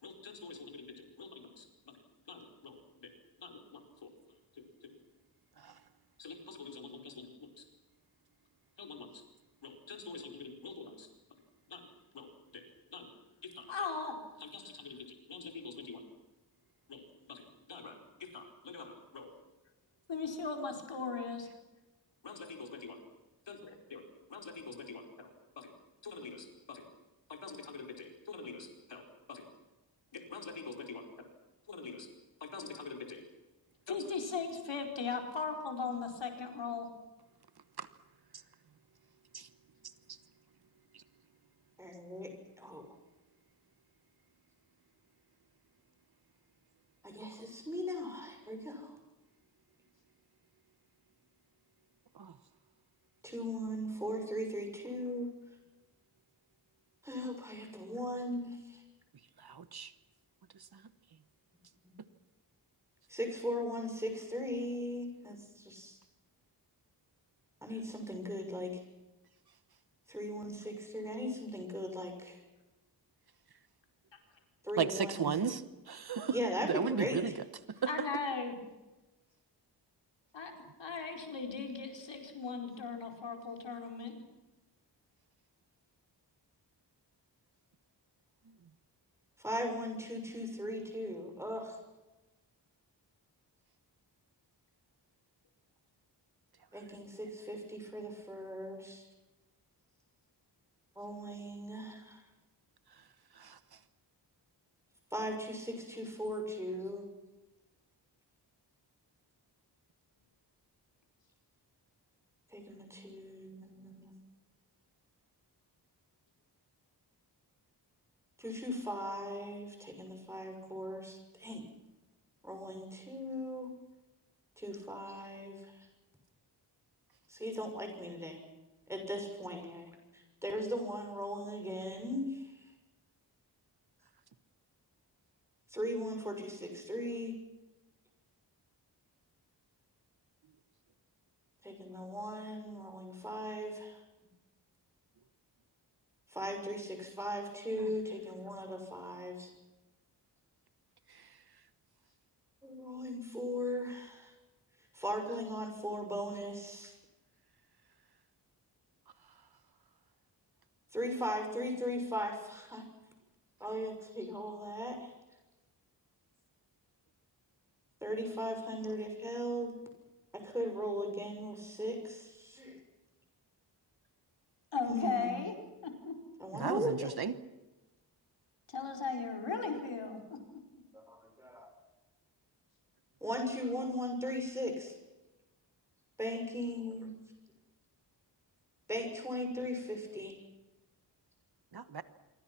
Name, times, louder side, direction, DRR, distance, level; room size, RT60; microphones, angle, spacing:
voice 1, 0.0-1.6 2.3-3.1 3.4-4.1 4.8-5.0 6.2-7.3 7.6-7.7 8.8-9.2 9.6-11.1 11.7-11.8 12.1-12.6 12.9-13.1 13.4-15.0 15.3-16.0 16.9-19.3 20.1-21.5 22.2-23.0 23.5-24.0 24.3-25.3 25.6-25.7 26.0-26.9 27.3-29.0 29.3-29.5 30.1-31.0 31.7-32.1 32.4-33.2 33.9-36.9 74.1-74.2 77.9-78.6 80.3-80.5 80.8-84.2 174.7-175.6 175.8-176.2 178.7-180.4, left 5 dB, 85° left, 3 dB, 4.8 m, -40 dB
voice 2, 41.8-43.0 47.0-49.0 53.2-55.3 57.0-58.8 61.8-61.9 63.1-66.0 67.6-68.7 70.1-72.4 74.6-75.3 76.3-77.3 89.4-91.8 96.7-99.1 101.0-102.2 105.1-107.1 112.5-114.1 118.4-121.7 122.4-123.7 124.6-125.9 127.3-128.4 128.9-132.7 135.7-137.4 141.6-144.0 146.3-149.5 152.6-154.3 154.9-156.9 160.9-162.9 163.6-165.1 168.0-169.8 170.3-172.8 174.8-175.4 176.4-177.1 180.9-181.7 183.2-185.0 186.2-187.1 188.9-190.4, equal, 5° right, 4 dB, 6.4 m, -38 dB
voice 3, 59.4-59.9 74.8-75.6 75.9-76.3 76.7-77.3 103.4-103.5 147.8-147.9 176.5-177.3 191.7-192.0, right 6 dB, 60° right, 12 dB, 1.3 m, -34 dB
27.0 x 24.0 x 6.0 m, 1.1 s
wide cardioid pair, 145°, 43 cm